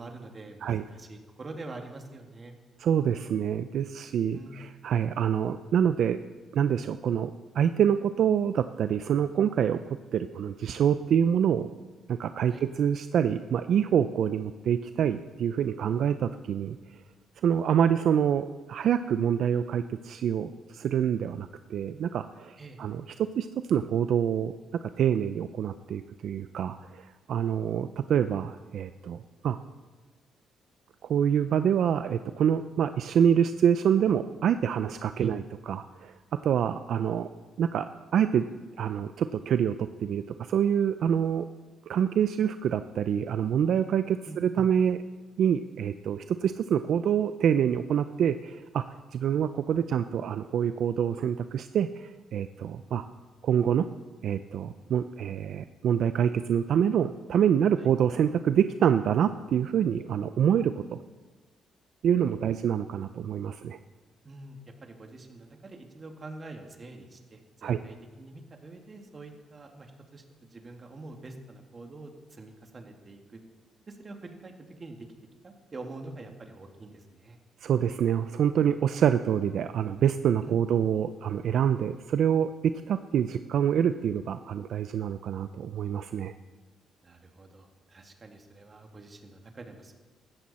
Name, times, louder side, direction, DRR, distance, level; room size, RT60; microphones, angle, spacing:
voice 1, 0.0-2.5 4.3-4.7 12.5-12.6 22.6-22.8 35.2-35.3 44.2-44.4 64.2-70.2 70.5-73.4 73.9-75.1 75.4-77.4 80.4-80.7 87.0-89.9, right 2 dB, 35° right, 3 dB, 2.1 m, -45 dB
voice 2, 2.8-6.2 6.5-11.7 12.1-16.8 17.4-24.5 24.8-29.6 31.0-36.1 36.4-37.3 37.6-37.9 38.1-38.4 38.8-41.5 41.9-45.0 45.4-53.0 53.4-53.9 54.2-61.0 62.0-63.8 67.6-67.8 77.6-86.3, right 8 dB, 70° right, 10 dB, 0.5 m, -26 dB
15.5 x 13.5 x 4.3 m, 1.3 s
cardioid pair, 90°, 0 cm